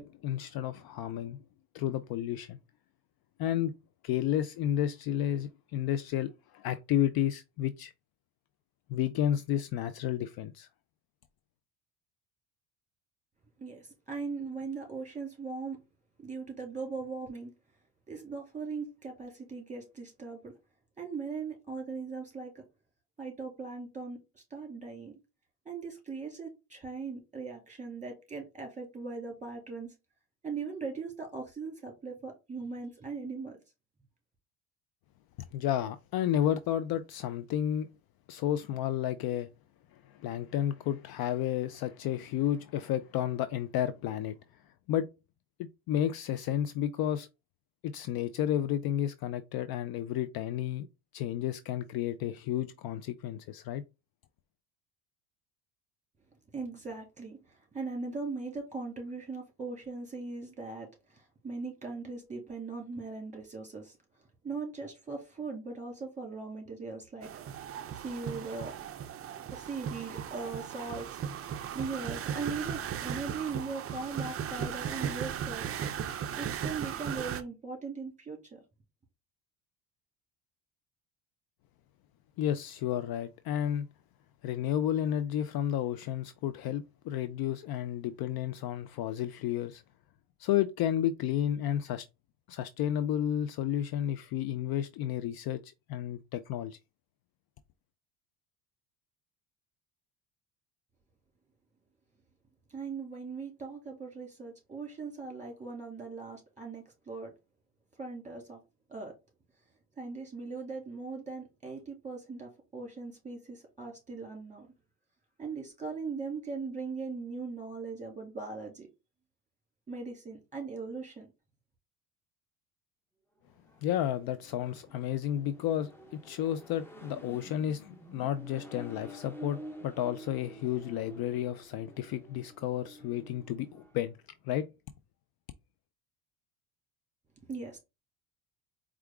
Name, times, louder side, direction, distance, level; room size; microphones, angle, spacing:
voice 1, 0.0-1.4 1.7-2.6 3.4-3.7 4.0-7.9 8.9-10.7 35.5-37.9 38.3-39.5 40.1-44.3 44.9-45.1 45.6-47.3 47.8-50.9 51.1-53.8 82.4-83.9 84.4-89.8 90.4-92.1 92.5-96.8 123.8-134.2 134.4-134.6, left 11 dB, 50° left, 0.5 m, -32 dB
voice 2, 13.6-15.8 16.2-17.5 18.1-20.5 21.0-22.6 23.2-25.2 25.7-29.9 30.4-33.6 56.5-67.3 67.9-68.7 69.5-71.2 71.7-75.8 76.4-78.6 102.7-107.3 108.0-108.6 108.9-109.1 110.0-114.7 115.4-118.9 119.9-121.3 137.5-137.8, right 4 dB, 15° right, 2.3 m, -39 dB
sound 1, 67.2-77.4, right 8 dB, 30° right, 0.4 m, -37 dB
Accelerating revving vroom, 123.6-134.0, equal, 5° left, 0.7 m, -49 dB
4.5 x 2.4 x 3.4 m
supercardioid pair, 80°, 47 cm